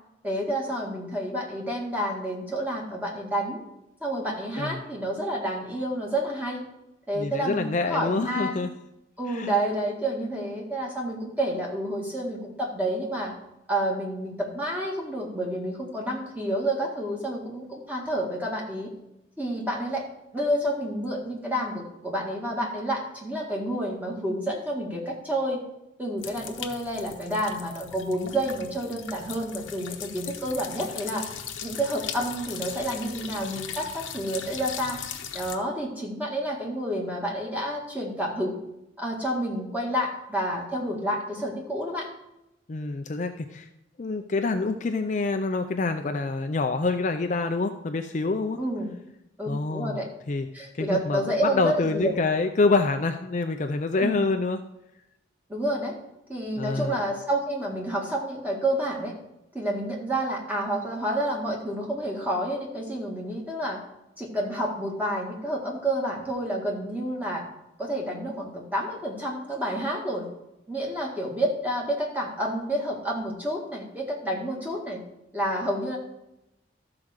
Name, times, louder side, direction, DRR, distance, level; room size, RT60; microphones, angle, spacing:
voice 1, 0.2-3.6 4.0-6.6 7.1-8.7 9.2-13.3 13.7-18.9 19.4-20.1 20.3-25.6 26.0-31.3 31.6-35.0 35.3-38.6 39.0-42.1 48.6-48.9 49.4-50.1 50.5-52.2 54.0-54.3 55.5-56.0 56.3-59.2 59.5-63.8 64.2-67.5 67.8-70.3 70.7-75.0 75.3-76.0, right 1 dB, 10° right, -2 dB, 1.9 m, -29 dB
voice 2, 7.1-8.7 9.3-9.5 42.7-43.7 44.0-48.6 49.5-50.0 50.3-50.5 50.7-54.6 56.6-57.0, left 3 dB, 40° left, 6 dB, 0.5 m, -26 dB
sound 1, 26.2-35.5, left 8 dB, 80° left, 0.9 m, -38 dB
13.0 x 4.8 x 6.5 m, 0.91 s
head